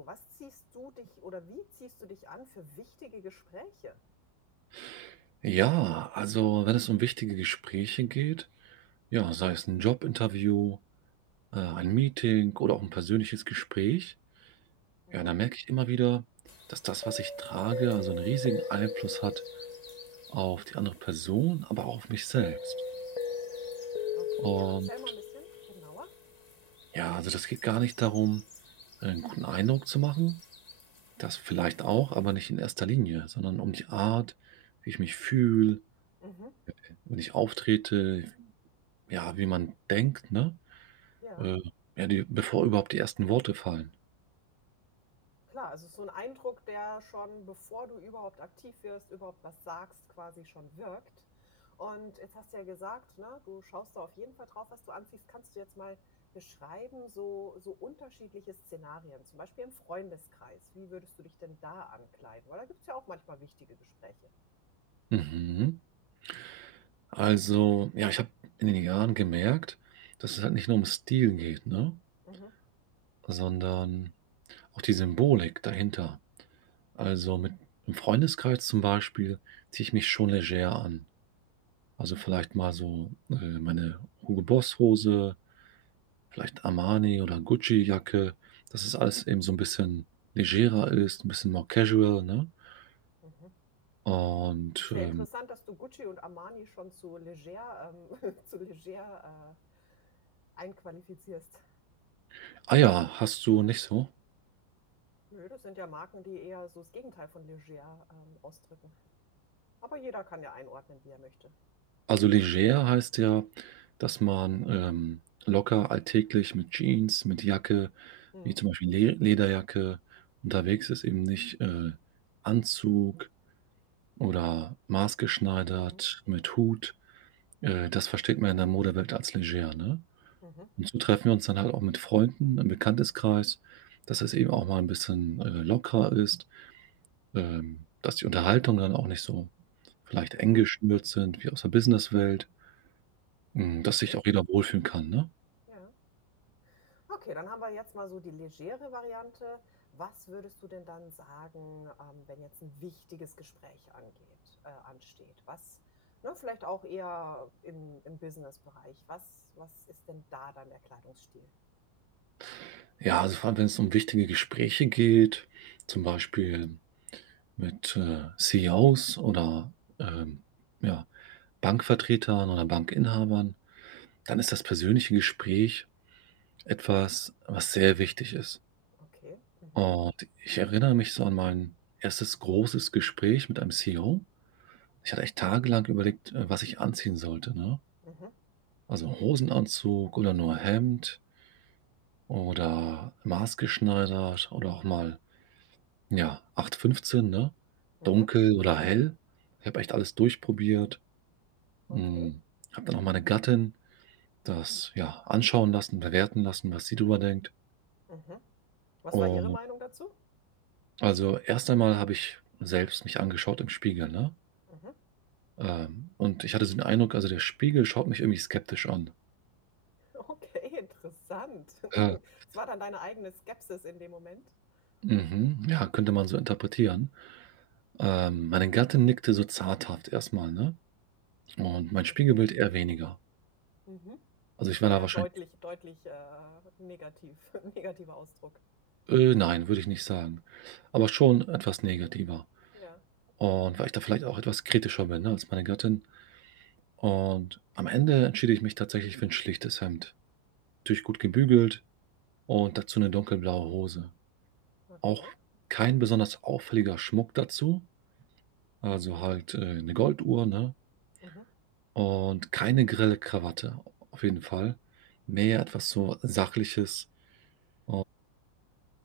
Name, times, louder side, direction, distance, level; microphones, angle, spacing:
voice 1, 0.0-4.0 15.1-15.4 24.1-26.1 36.2-36.6 41.2-41.5 45.5-51.1 51.5-56.0 56.3-64.1 72.2-72.6 93.2-93.5 94.8-99.6 100.6-101.7 105.3-108.9 109.8-111.5 118.3-118.6 125.7-126.0 130.4-130.7 140.4-140.6 143.9-144.2 145.7-146.0 146.7-155.6 156.2-159.2 159.5-161.5 179.0-179.9 188.0-188.4 198.0-198.3 201.9-202.4 208.1-208.5 209.0-210.2 214.7-215.0 220.1-222.2 222.5-224.5 232.3-232.5 233.9-234.3 234.8-238.6 242.7-243.0 254.9-255.3 261.2-261.5, left 3 dB, 85° left, 6.5 m, -44 dB
voice 2, 4.7-5.1 5.4-8.5 9.1-10.8 11.5-14.1 15.1-16.2 16.7-19.3 20.3-22.7 24.4-24.9 26.9-28.4 29.0-30.4 31.2-34.3 34.8-35.8 37.1-38.5 39.1-40.6 41.4-41.6 42.0-43.9 65.1-65.8 66.2-66.7 67.1-68.3 68.6-69.7 70.0-72.0 73.3-74.1 74.5-76.2 77.0-77.6 77.9-81.0 82.0-85.3 86.3-88.3 88.7-90.0 90.4-92.8 94.1-95.3 102.3-104.1 112.1-115.2 115.5-120.0 120.4-122.0 122.4-123.3 124.2-126.9 127.6-130.0 130.8-136.7 137.3-137.8 138.0-139.5 140.1-142.4 143.5-145.3 162.4-166.8 167.1-167.2 167.6-169.7 170.0-170.4 170.8-175.8 176.7-178.6 179.8-180.1 180.4-181.7 182.0-184.2 185.0-187.8 188.9-191.2 192.3-195.2 196.1-197.5 198.0-199.2 199.6-201.0 201.9-202.3 202.7-203.7 204.5-207.5 209.1-209.6 211.0-214.3 215.6-219.1 221.9-222.1 225.0-227.5 228.0-230.8 231.6-233.1 234.6-235.3 239.1-242.4 243.4-246.2 247.0-247.5 247.8-250.1 250.9-251.8 252.5-254.1 255.0-255.3 255.7-257.9 258.8-260.7 262.0-263.8 264.1-264.7 265.3-267.0 267.9-268.0, right 14 dB, 80° right, 1.4 m, -28 dB
sound 1, 16.5-21.8 22.2-26.5 26.8-26.9 27.3-31.0 31.5-31.9, left 5 dB, 30° left, 0.9 m, -39 dB
omnidirectional pair, 2.0 m